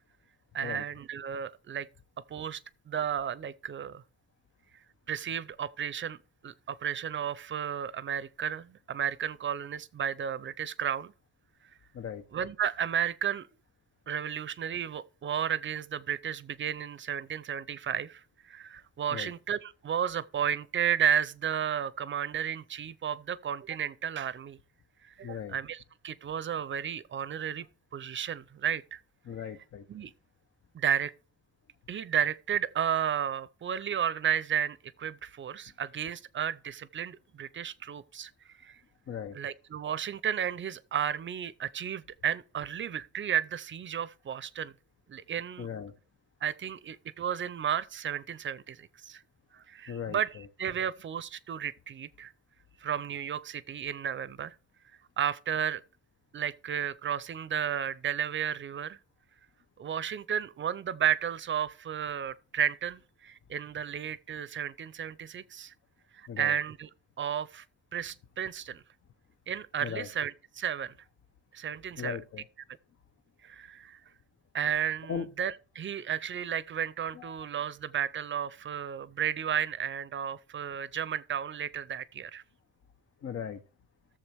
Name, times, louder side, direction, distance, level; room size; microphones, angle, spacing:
voice 1, 0.5-1.9 2.3-2.6 2.9-4.0 5.1-6.2 6.4-11.1 12.3-13.5 14.1-24.6 25.0-27.7 27.9-29.0 29.9-30.1 30.7-31.1 31.9-38.3 38.6-38.8 39.3-44.7 45.1-45.7 46.4-49.2 49.5-52.3 52.8-54.5 55.2-55.8 56.3-59.0 59.8-65.7 66.1-66.9 67.2-67.6 67.9-68.8 69.5-71.0 71.5-72.2 73.4-74.0 74.5-82.4, right 9 dB, 40° right, 0.6 m, -33 dB
voice 2, 25.2-25.6 29.3-30.1 39.1-39.4 45.6-45.9 49.9-50.5 66.3-66.5 69.8-70.1 72.0-72.4 75.1-75.3 77.1-77.4 83.2-83.6, left 7 dB, 50° left, 0.8 m, -38 dB
14.0 x 7.0 x 3.4 m
cardioid pair, 90°, 30 cm